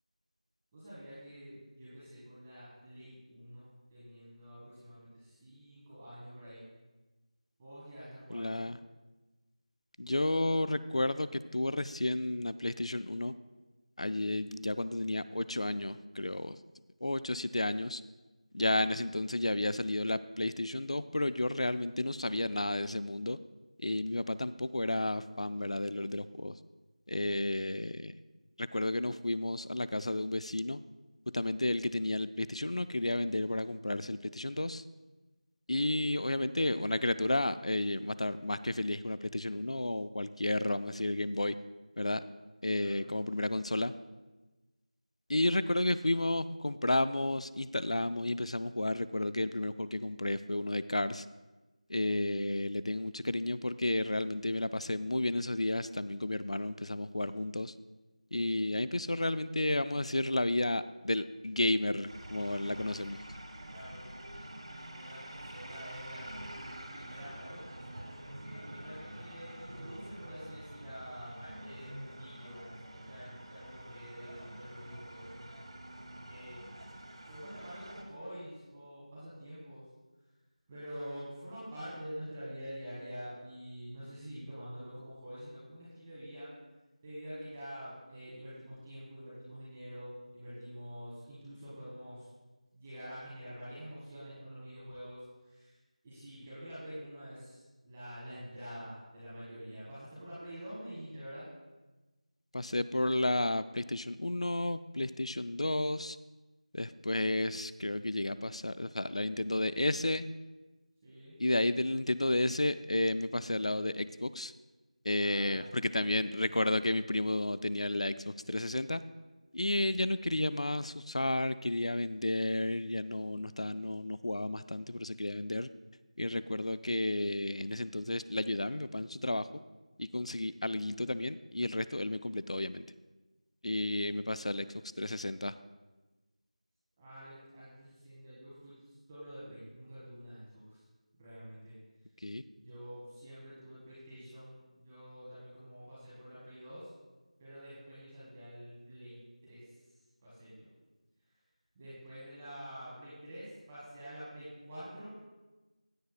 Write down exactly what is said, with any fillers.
¿Vos sabías que yo empecé con la Play uno teniendo aproximadamente cinco años por ahí? ¿Vos llegaste a jugar eso? La... Yo recuerdo que tuve recién una PlayStation uno, allí ya cuando tenía ocho años, creo, ocho o siete años. Ya en ese entonces ya había salido la PlayStation dos, pero yo realmente no sabía nada de ese mundo. Y mi papá tampoco era fan, ¿verdad?, de los, de los juegos. Eh, recuerdo que nos fuimos a la casa de un vecino, justamente el que tenía el PlayStation uno, quería vender para comprarse el PlayStation dos. Y obviamente una criatura eh, va a estar más que feliz con una PlayStation uno o cualquier, vamos a decir, Game Boy, ¿verdad? Eh, como primera consola. Y recuerdo que fuimos, compramos, instalamos y empezamos a jugar. Recuerdo que el primer juego que compré fue uno de Cars. Eh, le tengo mucho cariño porque realmente me la pasé muy bien esos días. También con mi hermano empezamos a jugar juntos. Y ahí empezó realmente, vamos a decir, la vida del gamer, como la conocemos. Claro, y en la consola era, era muy genial, porque es la que te introduce, por así decir, a- al este mundillo, la, la tecnología de, de los videojuegos. Eh, Podemos llamarlo como hobbies o pasatiempos, pero forma parte de nuestra vida diaria y no sé si tomándolo como hobby, sino como un estilo de vida, debido a que ya eh, invertimos tiempo, invertimos dinero, invertimos, incluso podemos llegar a generar varias emociones con los videojuegos. Y sí, creo que la Play uno es la, la entrada de la mayoría. ¿Pasaste por la Play dos, me dijiste, verdad? Pasé por la PlayStation uno, PlayStation dos, después creo que llegué a pasar, o sea, la Nintendo D S, Sí. y de ahí del Nintendo D S eh, me pasé al lado de Xbox, eh, Ah, porque también recuerdo que mi primo tenía la Xbox trescientos sesenta y ya no quería más usar, quería vender, ya no, no, estaba, no, no jugaba más tanto, pero se quería vender. Y recuerdo que en ese entonces le ayudaba a mi papá en su trabajo y conseguí alguito también y el resto él me completó obviamente. Y me pasé al Xbox trescientos sesenta. al, al trescientos sesenta yo fui solo de Play, nunca tuve una Xbox, realmente. Ok. Yo siempre tuve PlayStation, yo también como vos pasé por la Play dos, pero después le salté al Play tres, pasé yo. Después de la Play tres pasé a la Play cuatro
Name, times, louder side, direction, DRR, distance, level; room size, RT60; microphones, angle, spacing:
voice 1, 0.7-6.6 7.6-8.7 36.0-36.3 42.7-43.0 63.7-67.6 68.2-72.6 73.0-75.3 76.3-76.6 77.3-79.8 80.7-86.5 87.0-92.3 92.7-95.7 96.0-101.5 111.0-111.4 115.2-115.9 137.0-138.8 139.1-140.8 141.2-141.8 142.6-146.9 147.4-149.7 150.2-150.7 151.7-155.1, equal, 10° right, -10 dB, 1.6 m, -47 dB
voice 2, 8.3-8.8 10.0-13.3 14.0-16.6 17.0-18.0 18.5-23.4 23.8-26.5 27.1-28.1 28.6-30.8 31.3-34.8 35.7-41.6 42.0-42.2 42.6-43.9 45.3-51.2 51.9-57.7 58.3-63.2 102.5-106.2 106.7-110.3 111.4-114.5 115.0-119.0 119.5-125.7 126.2-129.5 130.0-132.8 133.6-134.7 135.0-135.5 142.2-142.4, left 1 dB, 55° left, 14 dB, 0.4 m, -32 dB
sound 1, 62.1-78.0, right 1 dB, 50° right, 1.3 m, -47 dB
16.5 x 9.5 x 2.2 m, 1.2 s
figure-of-eight pair, 175°, 4 cm